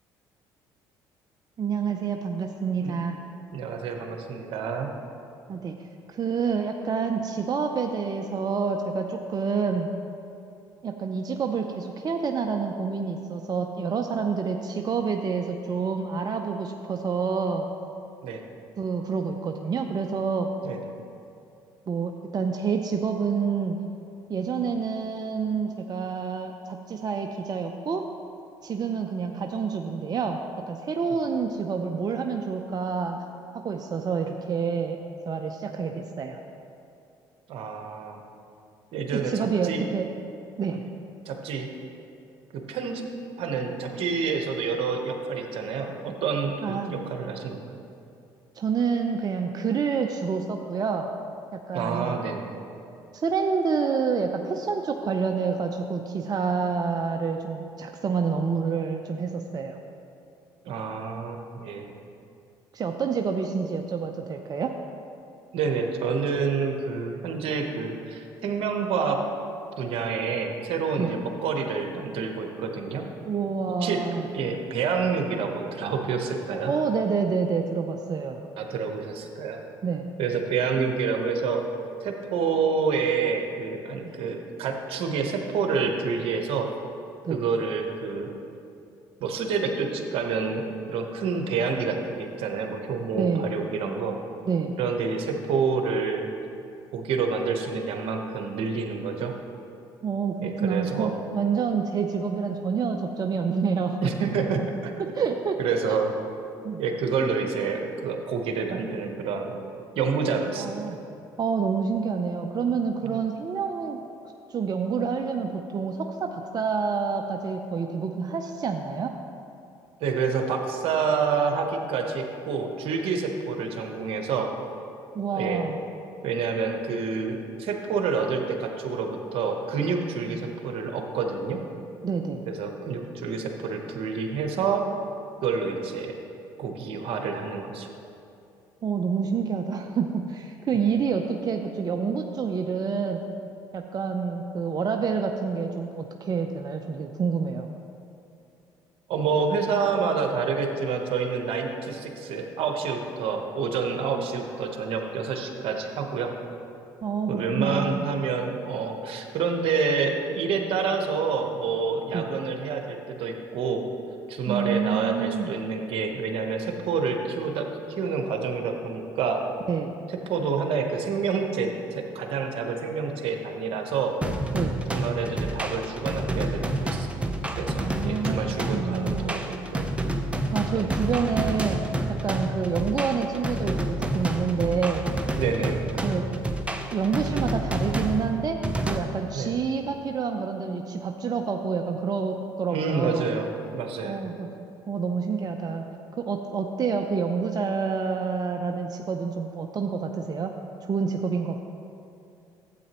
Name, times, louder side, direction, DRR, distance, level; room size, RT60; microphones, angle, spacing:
voice 1, 1.6-3.2 5.5-9.9 10.8-17.7 18.8-20.5 21.9-23.8 24.3-28.1 28.6-33.2 33.5-35.0 35.3-36.4 39.1-40.1 40.6-40.8 46.6-46.9 48.5-51.1 51.5-52.2 53.1-59.8 62.7-64.8 71.0-71.1 73.3-74.3 76.7-78.4 79.8-80.1 80.8-80.9 84.0-84.1 87.2-87.4 93.1-93.5 94.5-94.7 100.0-104.1 105.0-105.6 105.9-106.0 106.6-106.8 110.6-111.0 111.4-114.0 114.5-119.2 125.1-125.8 130.3-130.4 132.0-132.4 138.8-143.2 143.7-147.7 157.0-158.1 162.1-162.3 164.5-165.5 169.7-169.9 174.5-174.8 177.8-179.4 180.5-185.0 185.6-185.7 186.0-186.3 186.9-193.3 194.0-194.5 194.9-195.9 196.1-200.5 200.8-201.6, right 5 dB, 40° right, 4 dB, 0.5 m, -28 dB
voice 2, 3.5-4.9 18.2-18.4 20.6-20.8 37.5-38.2 38.9-39.8 41.3-41.7 42.5-43.1 43.4-47.7 51.7-52.5 60.6-62.0 65.5-69.2 69.8-73.1 73.7-74.0 74.3-76.7 78.6-79.6 80.2-81.6 82.0-86.7 87.3-88.3 89.2-94.2 94.8-96.2 96.9-99.3 100.4-101.1 104.0-104.9 105.6-106.1 106.8-109.6 110.0-110.9 113.0-113.2 120.0-124.5 125.3-125.6 126.2-131.6 132.5-134.9 135.4-136.2 136.6-137.9 140.7-140.8 149.1-156.3 157.3-163.9 164.3-169.4 170.3-174.1 174.9-177.1 177.5-179.9 180.7-180.8 185.4-185.9 189.3-189.5 192.7-194.2, right 5 dB, 65° right, 4 dB, 1.0 m, -28 dB
sound 1, 174.2-189.0, right 1 dB, 10° right, 0.7 m, -29 dB
12.0 x 8.4 x 3.0 m, 2.6 s
hypercardioid pair, 65°, 10 cm